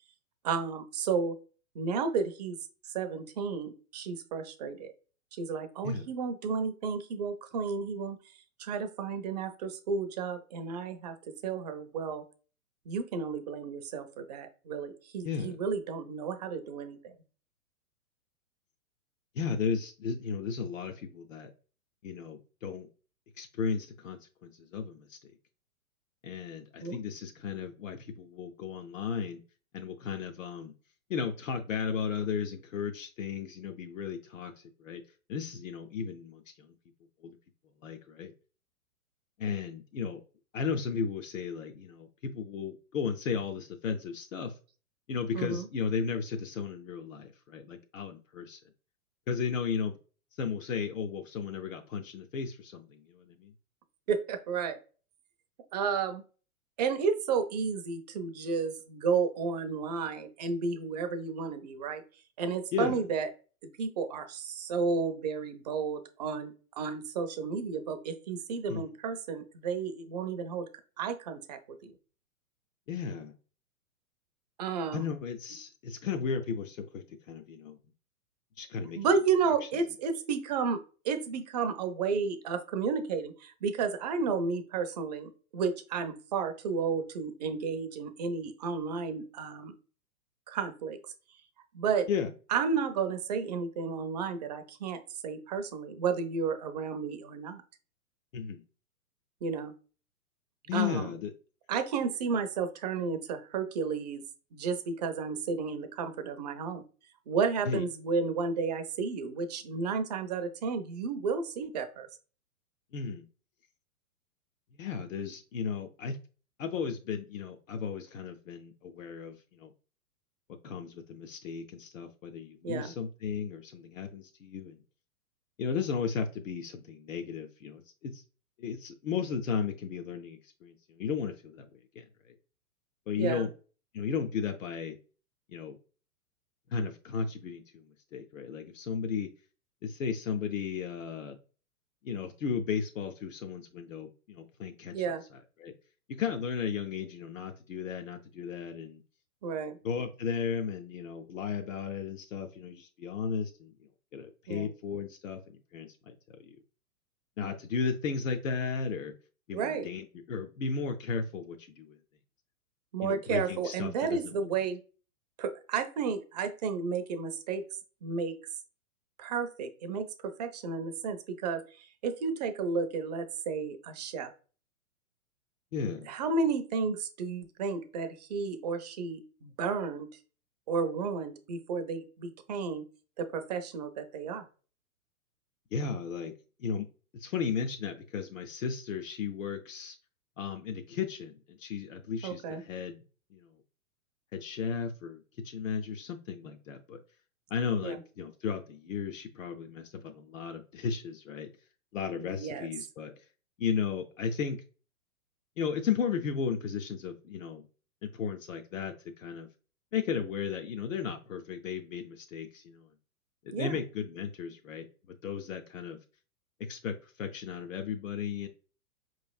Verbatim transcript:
Um, so now that he's seventeen, she's frustrated. She's like, "Oh, Yeah. he won't do anything. He won't clean. He won't try to find an after school job." And I have to tell her, "Well, you can only blame yourself for that, really. He he Yeah. really don't know how to do anything." Yeah, there's, th you know, there's a lot of people that, you know, don't experience the consequences of a mistake. And I think this is kind of why people will go online and will kind of, um, you know, talk bad about others, encourage things, you know, be really toxic, right? And this is, you know, even amongst young people, older people alike, right? And, you know, I know some people will say, like, you know, people will go and say all this offensive stuff, you know, because, Mhm. you know, they've never said to someone in real life, right? Like out in person. Because they know, you know, some will say, oh, well, someone never got punched in the face for something. You know what I mean? Right. Um, and it's so easy to just go online and be whoever you want to be, right? And it's funny Yeah. that the people are so very bold on on social media, but if you see them in Mhm. person, they won't even hold c- eye contact with you. Yeah. I Um, know it's it's kind of weird how people are so quick to kind of, you know, just kind of making but these you know, actions it's and it's become it's become a way of communicating because I know me personally, which I'm far too old to engage in any online um, conflicts. But yeah. I'm not gonna say anything online that I can't say personally, whether you're around me or not, Mhm. you know? Yeah, Um, the I can't see myself turning into Hercules just because I'm sitting in the comfort of my home. What hey. happens when one day I see you? Which nine times out of ten, you will see that person. Mhm. Yeah, there's, you know, I I've always been, you know, I've always kind of been aware of, you know, what comes with a mistake and stuff, whether you lose Yeah. something or something happens to you. And, you know, it doesn't always have to be something negative. You know, it's, it's, it's most of the time it can be a learning experience. You know, you don't want to feel that way again, right? But you Yeah. don't, you know, you don't do that by, you know, kind of contributing to a mistake, right? Like if somebody, let's say somebody, uh, you know, threw a baseball through someone's window, you know, playing catch Yeah. outside, right? You kind of learn at a young age, you know, not to do that, not to do that, and Right. go up to them and, you know, lie about it and stuff. You know, you just be honest and, you know, get it Yeah. paid for and stuff. And your parents might tell you not to do the things like that or be more Right. danger or be more careful what you do with things. You know, More breaking careful. And stuff that that is doesn't the belong way to per- I think I think making mistakes makes perfect. It makes perfection in a sense because if you take a look at, let's say, a chef, you. Yeah. how many things do you think that he or she burned or ruined before they became the professional that they are? Yeah, like, you know, it's funny you mentioned that because my sister, she works um in the kitchen and she I believe she's the Okay. head, you know, head chef or kitchen manager, something like that. But I know Yeah. like, you know, throughout the years she probably messed up on a lot of dishes, right? A lot of recipes. Yes. But, you know, I think, you know, it's important for people in positions of, you know, importance like that to kind of make it aware that, you know, they're not perfect. They've made mistakes, you know, and they Yeah. make good mentors, right? But those that kind of expect perfection out of everybody,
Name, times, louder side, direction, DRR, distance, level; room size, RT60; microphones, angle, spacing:
voice 1, 0.4-1.3 1.7-2.6 2.9-4.9 5.3-8.2 8.6-11.2 11.4-12.2 12.9-17.0 26.8-27.0 45.3-45.7 54.1-54.8 55.7-56.2 56.8-62.0 62.4-63.3 63.8-70.7 71.0-71.9 74.6-75.0 79.0-80.8 81.0-89.7 90.5-91.0 91.7-92.1 92.5-97.6 99.4-99.7 100.7-101.1 101.7-104.2 104.5-106.8 107.3-112.1 122.6-122.9 133.2-133.5 144.9-145.2 149.4-149.8 154.5-154.7 159.5-159.9 162.9-164.8 165.4-167.6 168.0-168.3 169.2-174.3 175.8-180.1 180.7-182.8 183.2-184.4 192.2-192.6 197.8-198.0 202.2-202.7 213.5-213.8, right 5 dB, 30° right, 8 dB, 0.4 m, -32 dB
voice 2, 15.2-15.6 19.4-21.5 22.0-22.9 23.4-25.2 26.2-29.4 29.7-30.7 31.1-34.5 34.8-35.0 35.3-36.7 37.2-37.4 37.8-38.3 39.4-40.2 40.5-44.5 45.1-48.6 49.3-50.0 50.4-53.5 62.7-63.0 68.7-68.8 72.9-73.3 74.9-77.8 78.6-79.0 92.1-92.3 98.3-98.6 100.7-101.3 107.7-107.9 112.9-113.3 114.7-116.2 116.6-119.7 120.6-124.8 125.6-128.2 128.6-132.1 133.1-133.5 133.9-135.0 135.5-135.8 136.7-139.3 139.8-141.4 142.0-144.9 145.6-145.7 146.2-149.0 149.8-153.7 154.1-156.1 157.4-159.1 159.5-162.0 163.0-164.3 175.7-176.1 185.7-186.3 186.6-186.9 187.1-190.0 190.4-193.0 193.3-193.5 194.3-197.0 197.5-201.5 201.9-203.1 203.6-204.6 205.6-207.7 208.0-209.5 209.9-212.9 213.4-214.9 215.2-216.0 216.7-218.5, left 6 dB, 60° left, 5 dB, 0.6 m, -35 dB
4.7 x 3.1 x 2.3 m, 0.36 s
hypercardioid pair, 120°, 44 cm